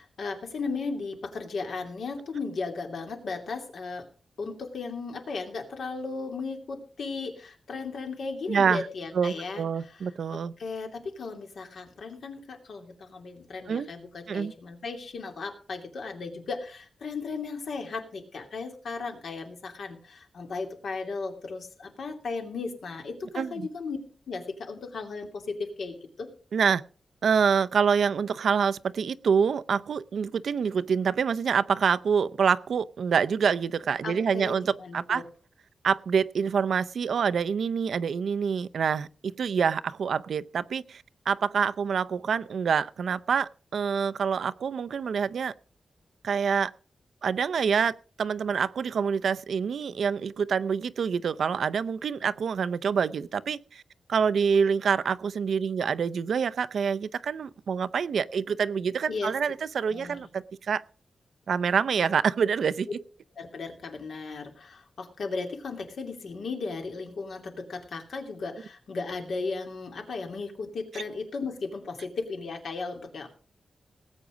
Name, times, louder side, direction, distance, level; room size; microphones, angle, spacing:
voice 1, 0.0-4.1 4.4-10.1 10.6-24.0 24.3-26.3 34.0-35.2 59.1-59.3 59.9-60.3 63.4-73.3, left 4 dB, 70° left, 2.8 m, -36 dB
voice 2, 8.5-8.9 9.1-10.5 13.7-13.9 14.3-14.5 23.3-23.7 26.5-26.8 27.2-35.2 35.8-45.5 46.2-46.7 47.2-53.8 54.1-60.8 61.5-62.9 70.9-71.0, right 6 dB, 75° right, 0.6 m, -26 dB
18.5 x 8.3 x 5.1 m
wide cardioid pair, 145°, 0 cm